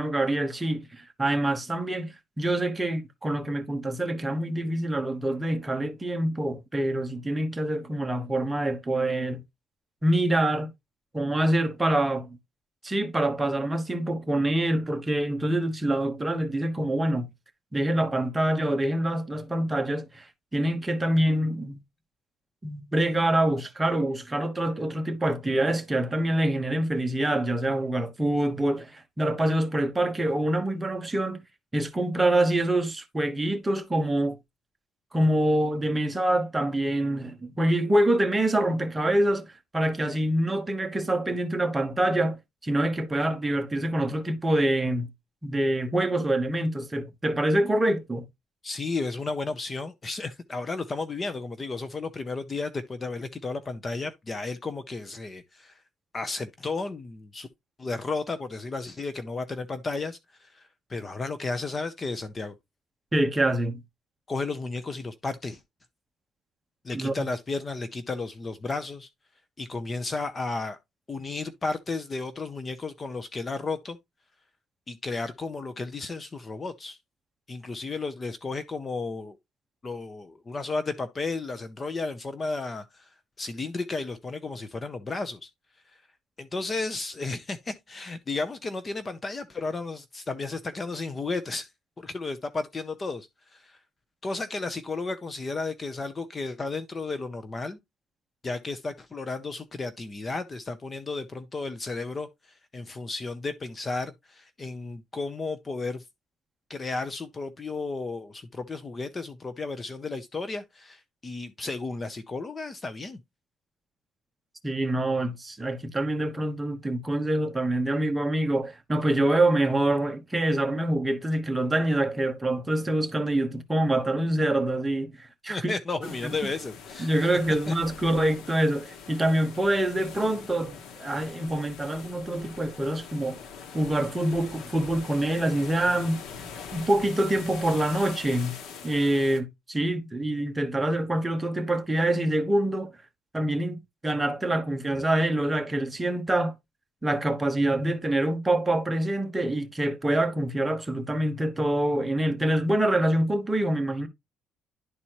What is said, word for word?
Gabriel, sí, además también, yo sé que con lo que me contaste le queda muy difícil a los dos dedicarle tiempo, pero sí tienen que hacer como la forma de poder mirar cómo hacer para, sí, para pasar más tiempo con él, porque entonces si la doctora les dice como, bueno, dejen la pantalla o dejen las, las pantallas, tienen que también bregar a buscar o buscar otro, otro tipo de actividades que a él también le generen felicidad, ya sea jugar fútbol, dar paseos por el parque, o una muy buena opción es comprar así esos jueguitos como, como de mesa también, juegue- juegos de mesa, rompecabezas, para que así no tenga que estar pendiente de una pantalla, sino de que pueda divertirse con otro tipo de, de juegos o elementos. ¿Te, te parece correcto? Sí, es una buena opción. Ahora lo estamos viviendo, como te digo, eso fue los primeros días después de haberle quitado la pantalla. Ya él como que se aceptó su derrota, por decirlo así, de que no va a tener pantallas. Pero ahora lo que hace, ¿sabes qué, Santiago? ¿Qué, qué hace? Coge los muñecos y los parte. Le quita Lo- las piernas, le quita los, los brazos y comienza a unir partes de otros muñecos con los que él ha roto y crear como lo que él dice sus robots. Inclusive los les coge como lo- unas hojas de papel, las enrolla en forma cilíndrica y los pone como si fueran los brazos. Entonces, digamos que no tiene pantalla, pero ahora nos- también se está quedando sin juguetes porque los está partiendo todos. Cosa que la psicóloga considera de que es algo que está dentro de lo normal, ya que está explorando su creatividad, está poniendo de pronto el cerebro en función de pensar en cómo poder crear su propio, su propio juguete, su propia versión de la historia. Y según la psicóloga, está bien. Sí, no, es- aquí también de pronto un consejo también de amigo a amigo. No, pues yo veo mejor que desarme juguetes y que los dañes a que de pronto esté buscando en YouTube cómo matar un cerdo, así. No, un millón de veces. Yo creo que es más correcto eso. Y también puedes de pronto ay, fomentar algún otro tipo de cosas como jugar fútbol, fútbol con él, así sea un poquito tiempo por la noche. Eh, sí, y intentar hacer cualquier otro tipo de actividades. Y segundo, también in- ganarte la confianza de él, o sea, que él sienta la capacidad de tener un papá presente y que pueda confiar absolutamente todo en él. ¿Tenés buena relación con tu hijo, me imagino?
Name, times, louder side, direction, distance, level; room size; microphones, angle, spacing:
voice 1, 0.0-9.4 10.0-10.7 11.1-12.4 12.8-17.3 17.7-20.3 20.5-21.8 22.6-31.4 31.7-34.4 35.1-42.4 42.6-45.1 45.4-48.2 63.1-63.8 66.9-67.3 114.6-125.7 126.2-126.3 127.0-133.4 133.7-136.2 136.7-138.6 138.8-142.9 143.3-146.5 147.0-154.1, right 1 dB, 15° right, 1.1 m, -26 dB
voice 2, 48.6-55.8 56.1-57.5 57.8-62.6 64.3-65.6 66.8-69.1 69.6-70.8 71.1-74.0 74.9-77.0 77.5-79.4 79.8-85.5 85.9-86.0 86.4-91.7 92.0-93.8 94.2-97.8 98.4-106.0 106.7-113.2 125.5-127.3 127.7-127.8, left 3 dB, 25° left, 0.6 m, -33 dB
sound 1, 126.0-139.4, left 6 dB, 85° left, 1.2 m, -43 dB
11.0 x 4.2 x 3.0 m
cardioid pair, 140°, 0 cm